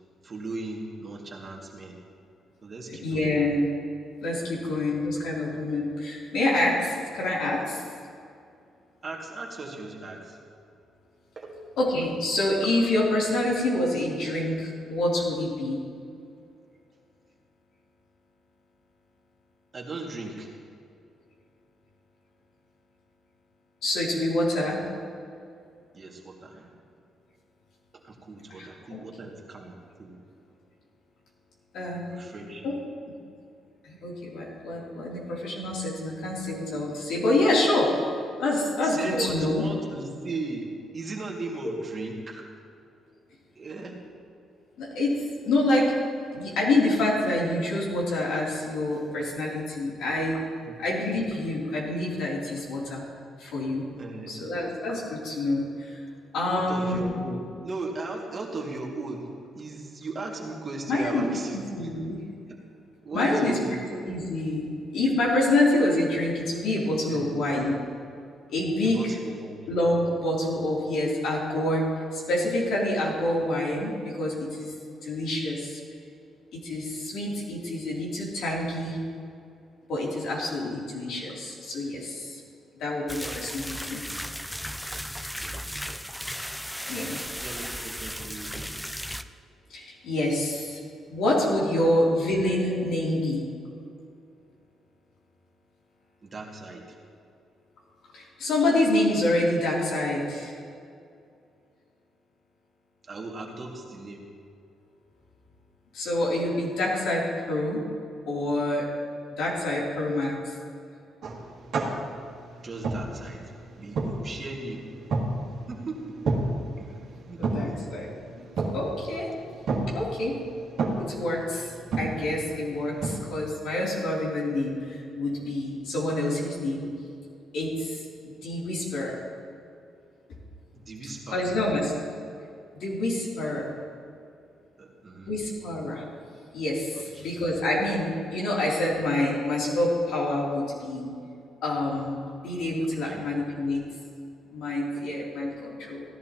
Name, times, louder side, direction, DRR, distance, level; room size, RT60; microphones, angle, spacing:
voice 1, 0.2-2.0 2.6-3.5 4.4-4.8 9.0-10.4 11.4-11.6 19.7-20.5 25.9-26.7 27.9-30.2 32.1-32.8 38.8-42.4 43.6-44.0 49.2-49.3 50.6-50.8 54.0-54.4 56.4-62.0 62.5-62.6 63.0-63.8 67.0-67.3 68.8-69.7 84.8-84.9 85.4-85.6 87.3-88.7 91.8-91.9 96.2-97.0 103.0-104.3 112.6-114.9 115.7-116.4 116.8-117.4 117.7-117.8 119.3-119.4 130.7-131.4 134.8-135.3 136.9-137.3 143.0-143.7 144.9-145.3, right 3 dB, 40° right, -1 dB, 2.1 m, -38 dB
voice 2, 3.0-3.6 4.2-7.8 11.8-15.8 23.8-24.8 28.6-29.0 31.7-32.0 32.6-32.7 33.8-37.9 38.4-39.6 44.8-45.1 45.4-45.9 46.3-50.4 50.8-53.0 53.4-53.8 54.3-56.0 56.3-57.1 60.9-61.2 61.7-62.2 63.1-63.8 64.1-67.7 68.5-69.0 69.7-71.8 72.1-74.7 75.0-75.8 76.5-79.0 79.9-82.4 82.8-84.0 86.9-87.2 89.7-90.8 91.1-93.4 98.1-100.5 105.9-107.8 108.2-108.8 109.4-110.5 117.4-118.1 118.7-119.3 119.9-120.3 121.1-126.9 127.5-129.2 131.3-132.0 132.7-133.7 135.3-136.0 136.5-141.1 141.6-142.2 142.4-143.8 144.5-146.0, left 1 dB, 80° left, -4 dB, 3.1 m, -27 dB
sound 1, 83.1-89.2, equal, 5° left, 0.4 m, -35 dB
sound 2, 111.2-123.2, right 2 dB, 70° right, 2.1 m, -32 dB
16.5 x 11.0 x 3.0 m, 2.4 s
cardioid pair, 90°, 0 cm